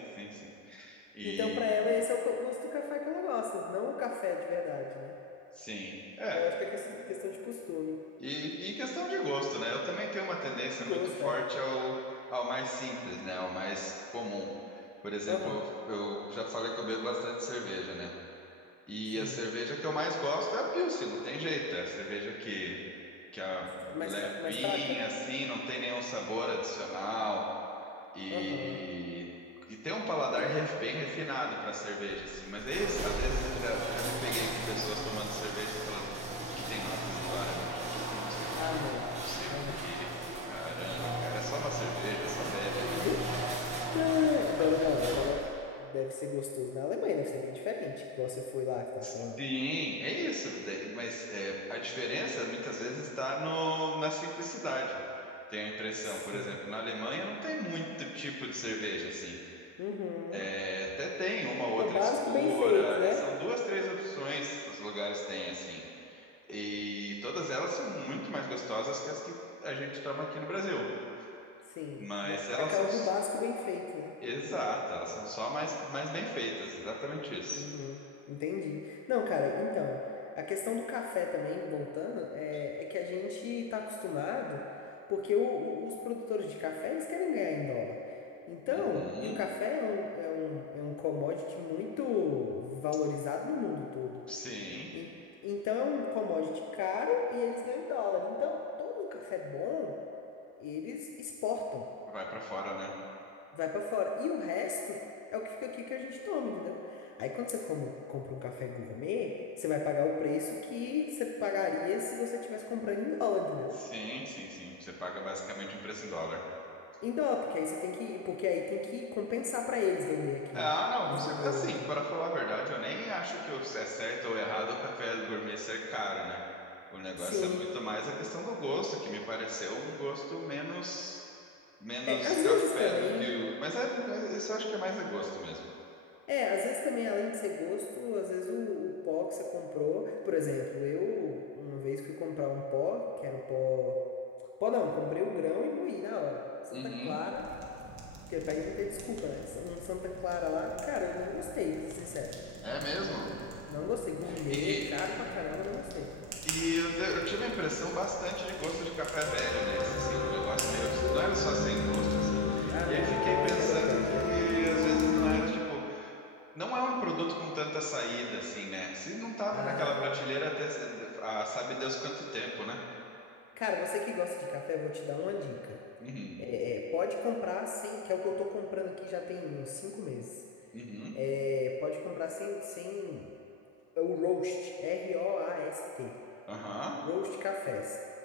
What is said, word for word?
Sim, sim. E... Então, para ela, esse é o gosto do café que ela gosta, não o café de verdade, né? Sim. É. Eu acho que é questão de costume. E, e questão de gosto, né? Eu também tenho uma tendência muito gosto, forte ao, ao mais simples, né? Ao mais comum. Por exemplo, uhum. eu já falei que eu bebo bastante cerveja, né? E a cerveja que eu mais gosto é a Pilsen, não tem jeito. É a cerveja que, que é mais, levinha, mais assim, não tem nenhum sabor adicional. E, uhum. e tem um paladar bem refinado para cerveja, assim. Mas aí, às vezes, eu já, já me peguei com pessoas tomando cerveja e falando que tem nota de fora. Ah, não. Não sei o que. Caramba, cara, é só uma cerveja, só bebe. Deve ser gostoso. Na Alemanha deve ser diferente, igual você foi lá que tá falando. Sim, é isso. Mas é, a diferença muitas vezes está no, na simplicidade. Tenho a impressão, por exemplo, na Alemanha não tem muito tipo de cerveja assim. Uhum. É, até tem uma ou outra escura, né? São duas, três opções que os lugares têm assim. E todas elas são muito mais gostosas que as que a gente toma aqui no Brasil. Sim, mas é elas são... básico bem feito, né? Exato, elas são só mais, mais bem feitas, exatamente isso. Uhum, entendi. Não, cara, então, a questão do café também, voltando, é, é que a gente está acostumado, porque o, os produtores de café, eles querem ganhar em dólar. Então, uhum. o café é um, é, um, é um commodity muito valorizado no mundo todo. Sim. E, então, é um commodity caro e eles ganham em dólar. Então, todo café bom... eles exportam. Vai pra fora, né? Vai pra fora. E o resto é o que fica aqui que a gente toma, entendeu? Aí quando você come, compra um café gourmet, você vai pagar o preço que você pagaria se você estivesse comprando em dólar, entendeu? Sim, sim, sim. Você paga basicamente um preço em dólar. Em dólar, porque aí você tem que, porque aí tem que compensar pra eles vender aqui. Ah, não, você, assim, para falar a verdade, eu nem acho que é certo ou errado o café gourmet ser caro, né? O negócio Sim. é muito mais a questão do gosto, que me pareceu um gosto menos, menos é, café do que o... Mas é, isso eu acho que é mais é gosto mesmo. É, às vezes também, além de ser gosto, às vezes o, o pó que você comprou... Por exemplo, eu uma vez fui comprar um pó, que era um pó... Pó não, comprei o grão e moí na hora. Santa uhum. Clara, porque eu peguei muita desculpa, né? Um Santa Clara lá, cara, eu não gostei, pra ser sincero. É mesmo? Não gostei, comprei, caro pra caramba, não gostei. E eu, eu tive a impressão bastante de gosto de café velho nesse, assim, o negócio meu, não era só sem gosto, assim. Ah, e aí fiquei pensando que às vezes não era, tipo, não é um produto com tanta saída, assim, né? Se não tava ah, naquela prateleira até, ah, sabe Deus quanto tempo, né? Cara, você que gosta de café, eu vou te dar uma dica. Uhum. É, pode comprar, sim, que é o que eu tô comprando aqui já tem uns cinco meses. Uhum. É, pode comprar sem, sem o roast, R O A S T. Uhum. Roast cafés.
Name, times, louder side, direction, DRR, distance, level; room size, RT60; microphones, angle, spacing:
voice 1, 0.0-1.8 5.5-6.4 7.0-7.1 8.2-11.9 12.3-15.6 15.9-18.1 18.9-22.8 23.3-27.5 28.1-29.3 29.7-36.1 36.4-38.8 39.1-40.1 40.4-43.0 49.0-59.4 60.3-62.0 62.3-70.9 72.0-73.1 74.2-77.7 88.7-89.4 94.3-94.9 102.1-102.9 113.8-116.4 120.5-126.4 126.9-131.2 131.8-135.6 146.7-147.2 152.6-153.3 154.5-154.9 156.4-166.1 166.5-172.8 176.0-176.4 180.7-181.1 186.5-187.1, left 1 dB, 5° left, -4 dB, 1.4 m, -36 dB
voice 2, 1.2-5.2 6.3-8.0 10.8-11.4 15.3-15.6 19.2-19.4 23.9-25.1 28.3-28.8 30.3-30.4 38.5-39.1 39.4-39.9 43.0-43.2 43.7-45.5 45.8-49.4 56.3-56.5 59.8-60.4 61.8-63.3 71.7-74.1 77.5-78.0 78.3-80.0 80.4-88.0 88.5-94.2 94.9-95.1 95.4-99.9 100.6-101.9 103.5-105.0 105.3-113.8 117.0-120.7 121.1-121.7 127.2-127.7 132.1-133.3 136.3-144.0 144.6-146.4 146.7-147.5 148.3-152.4 153.7-156.1 162.6-164.2 169.5-170.2 173.6-175.8 176.4-180.3 181.1-183.3 184.0-186.2 187.0-188.0, left 6 dB, 60° left, 3 dB, 0.6 m, -33 dB
sound 1, 32.1-45.6, right 1 dB, 20° right, 1.1 m, -37 dB
sound 2, 147.3-165.4, right 3 dB, 65° right, 1.3 m, -46 dB
sound 3, 159.2-165.5, left 5 dB, 20° left, 0.7 m, -31 dB
14.0 x 4.9 x 3.1 m, 3.0 s
supercardioid pair, 115°, 35 cm